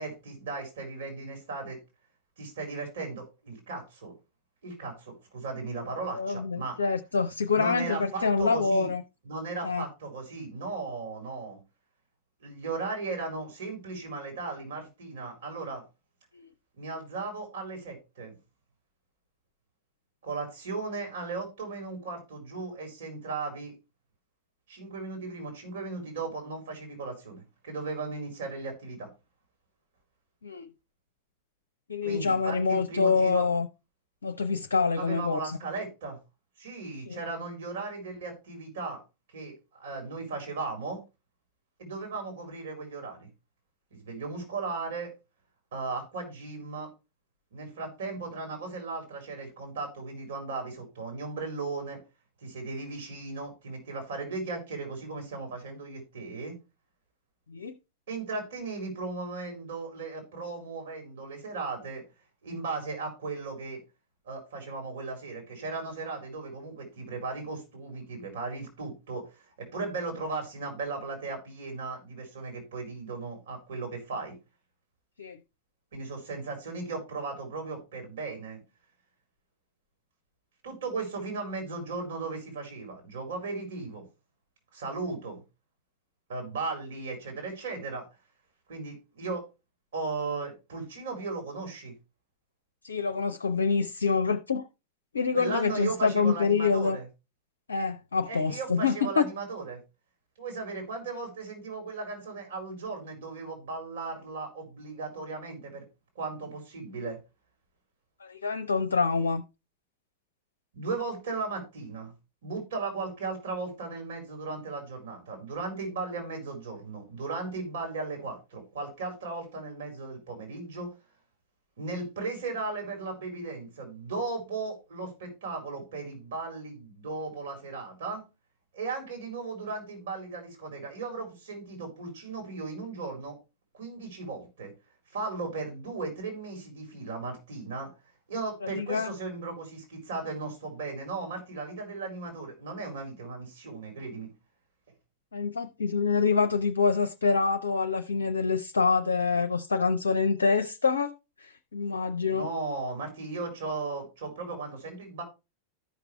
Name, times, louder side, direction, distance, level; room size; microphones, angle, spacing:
voice 1, 0.0-1.8 2.4-4.1 4.6-6.8 7.5-8.9 9.2-11.6 12.4-15.8 16.8-18.4 20.2-23.7 24.7-29.1 32.0-33.5 35.0-36.2 36.6-39.0 39.3-41.0 41.8-43.3 43.9-45.1 45.7-46.9 47.5-52.0 52.4-56.5 58.1-62.0 62.4-63.8 64.3-69.3 69.6-74.4 75.9-78.6 80.6-84.1 84.7-85.4 86.3-88.1 88.7-89.4 89.9-91.9 95.3-97.1 98.3-99.8 100.4-105.8 106.2-107.2 110.7-112.1 112.4-120.9 121.8-128.2 128.7-133.4 133.7-134.7 135.1-137.9 138.3-144.3 152.3-155.2, right 3 dB, 60° right, 4.3 m, -36 dB
voice 2, 6.1-9.0 9.6-9.8 16.3-16.5 30.4-30.7 31.9-33.7 34.2-35.4 37.1-37.2 57.5-57.8 75.2-75.4 92.8-94.7 95.1-97.0 97.7-99.3 108.2-109.4 138.6-139.1 145.3-151.1 151.4-152.5, left 5 dB, 70° left, 0.5 m, -26 dB
13.0 x 5.9 x 3.3 m
figure-of-eight pair, 90°, 0 cm